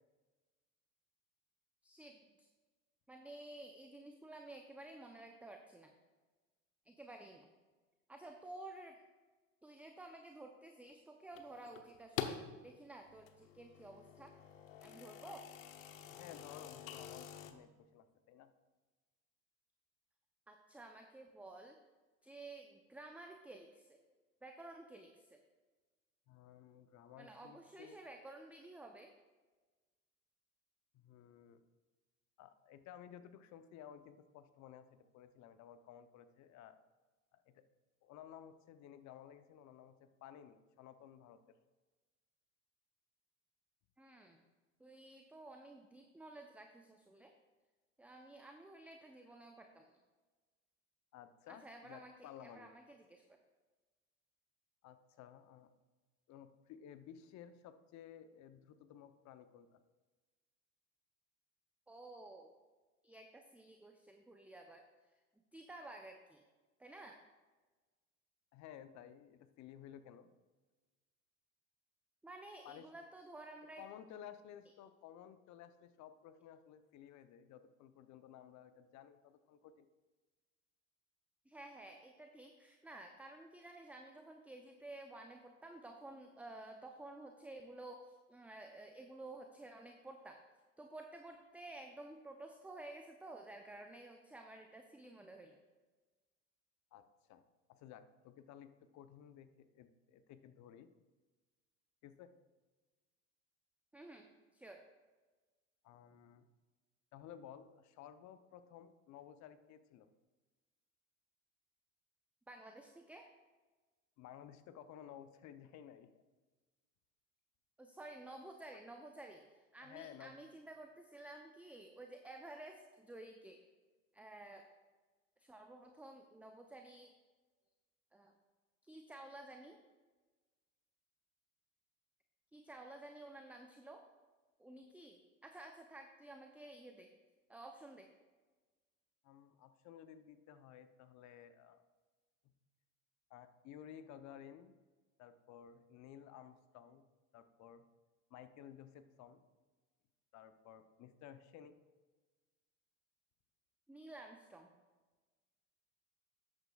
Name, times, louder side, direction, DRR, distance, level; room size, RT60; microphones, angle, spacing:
voice 1, 1.8-2.5 3.1-5.9 6.8-7.5 8.1-9.0 9.6-14.3 14.8-15.4 20.5-21.8 22.2-24.0 24.4-25.4 27.2-29.1 44.0-44.4 44.8-47.3 48.0-50.0 51.5-53.2 61.9-62.5 63.0-64.8 65.5-66.4 66.8-67.2 72.2-73.8 81.5-90.4 90.8-95.6 103.9-104.3 104.5-104.8 112.5-113.3 117.8-123.6 124.1-124.7 125.4-127.1 128.1-128.3 128.8-129.8 132.5-134.0 134.6-137.1 137.5-138.1 153.9-154.7, right 2 dB, 5° right, 4 dB, 0.6 m, -53 dB
sound 1, 11.3-12.5 13.1-17.5, left 9 dB, 65° left, 1.0 m, -47 dB
voice 2, 16.1-18.5 26.3-28.0 30.9-31.6 32.4-34.9 35.1-36.8 37.3-37.6 38.0-41.4 51.1-52.7 54.8-55.7 56.3-59.8 68.5-70.3 72.6-72.9 73.8-79.9 96.9-97.4 97.7-100.9 102.0-102.3 105.8-106.5 107.1-110.1 114.2-116.2 119.8-120.3 139.2-141.8 143.3-144.8 145.2-147.0 147.3-147.8 148.3-149.4 150.3-151.8, left 9 dB, 40° left, 11 dB, 0.8 m, -55 dB
12.5 x 8.8 x 2.4 m, 1.3 s
hypercardioid pair, 80°, 42 cm